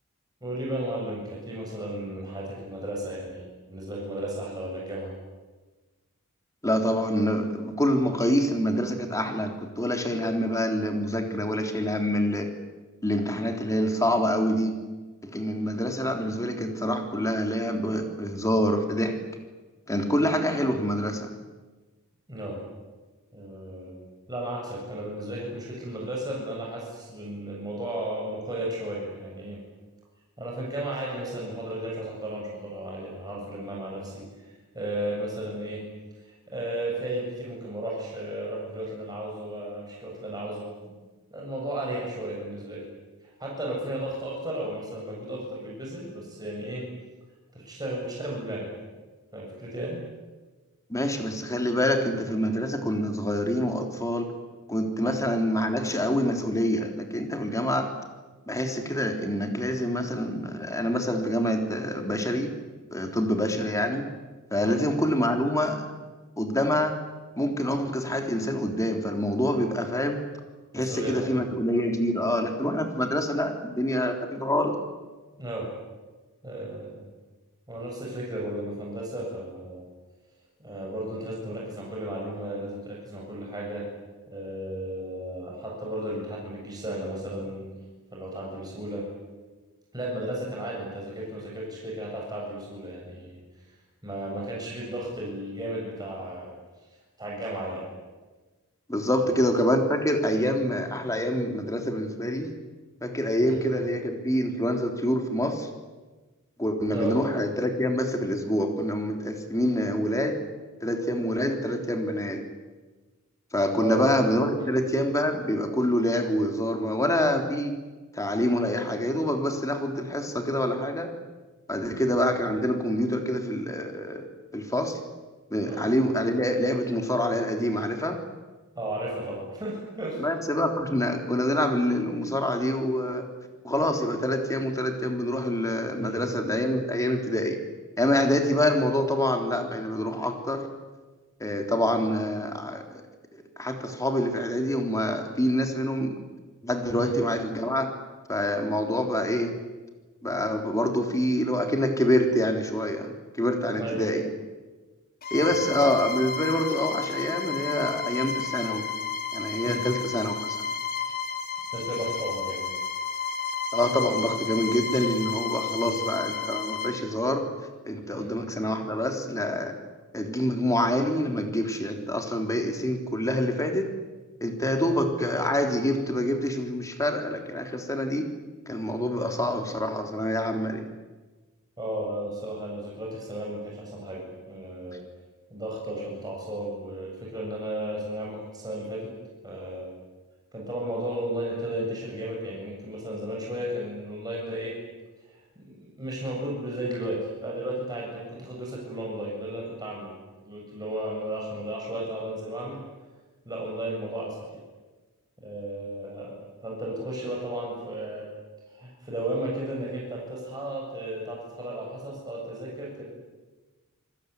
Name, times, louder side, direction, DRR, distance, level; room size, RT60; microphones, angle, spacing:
voice 1, 0.4-5.1 22.3-22.6 23.3-23.9 24.3-29.6 30.4-34.2 34.7-35.8 36.5-40.7 41.3-42.9 43.4-46.9 47.5-48.7 49.3-50.0 55.0-55.1 64.6-64.8 70.8-71.3 75.4-75.7 76.4-77.1 77.7-79.9 80.6-83.9 84.3-87.7 88.1-89.1 89.9-93.4 94.0-96.5 97.2-97.9 99.2-99.4 103.4-103.6 106.9-107.2 113.7-114.1 121.8-122.0 125.7-125.8 128.7-130.2 136.0-136.2 146.9-147.1 153.7-154.1 155.3-155.7 159.6-159.8 161.7-162.7 165.8-165.9 168.1-168.3 174.8-174.9 179.2-179.3 181.8-185.0 185.5-189.1 189.4-189.9 190.5-194.7 195.3-200.1 200.4-202.8 203.5-204.6 205.4-206.4 206.6-208.3 208.7-213.0, right 1 dB, 20° right, -3 dB, 7.7 m, -34 dB
voice 2, 6.6-12.5 13.0-14.8 15.2-19.2 19.9-21.3 50.9-54.3 54.7-57.9 58.5-62.5 62.9-64.0 64.5-65.9 66.4-66.9 67.4-70.2 70.7-74.7 98.9-102.5 103.0-105.7 106.6-110.4 110.8-112.4 113.5-117.7 118.1-121.1 121.7-124.3 124.5-125.0 125.5-128.2 130.2-133.2 133.6-137.6 138.0-140.7 141.4-143.0 143.6-146.2 146.6-147.9 148.3-149.5 150.2-154.3 155.3-158.9 159.3-160.6 163.7-167.5 167.8-169.7 170.1-173.9 174.4-178.3 178.7-180.9, equal, 15° left, 4 dB, 3.6 m, -26 dB
Bowed string instrument, 155.2-167.0, left 6 dB, 45° left, 4.2 m, -32 dB
28.5 x 20.5 x 9.8 m, 1.3 s
head